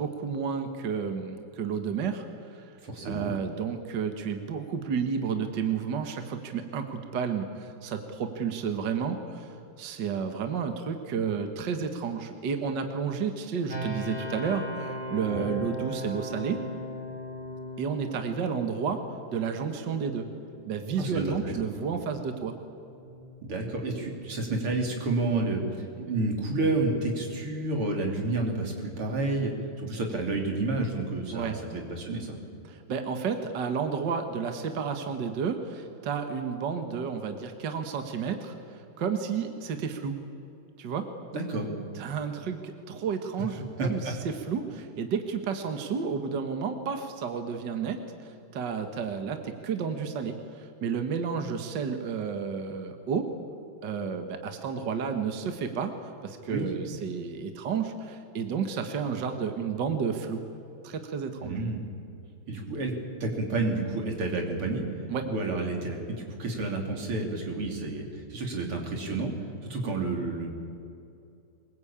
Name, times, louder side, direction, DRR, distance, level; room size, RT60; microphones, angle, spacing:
voice 1, 0.0-2.3 2.5-2.7 3.0-16.6 17.8-19.0 19.3-20.3 20.6-22.6 31.3-31.6 32.7-40.1 40.8-41.1 42.0-53.3 53.8-55.9 56.2-60.4 60.8-61.6 65.1-65.2, right 6 dB, 55° right, 6 dB, 1.9 m, -31 dB
voice 2, 2.8-3.4 15.3-15.5 21.0-21.6 23.4-25.6 26.0-32.4 41.3-41.7 43.8-44.1 56.5-56.7 61.4-61.9 62.5-62.9 63.2-64.8 65.2-69.3 69.6-70.5, right 2 dB, 85° right, 2 dB, 4.1 m, -30 dB
sound 1, 13.7-26.5, equal, 20° right, 4.2 m, -40 dB
23.5 x 21.5 x 8.7 m, 2.6 s
omnidirectional pair, 2.4 m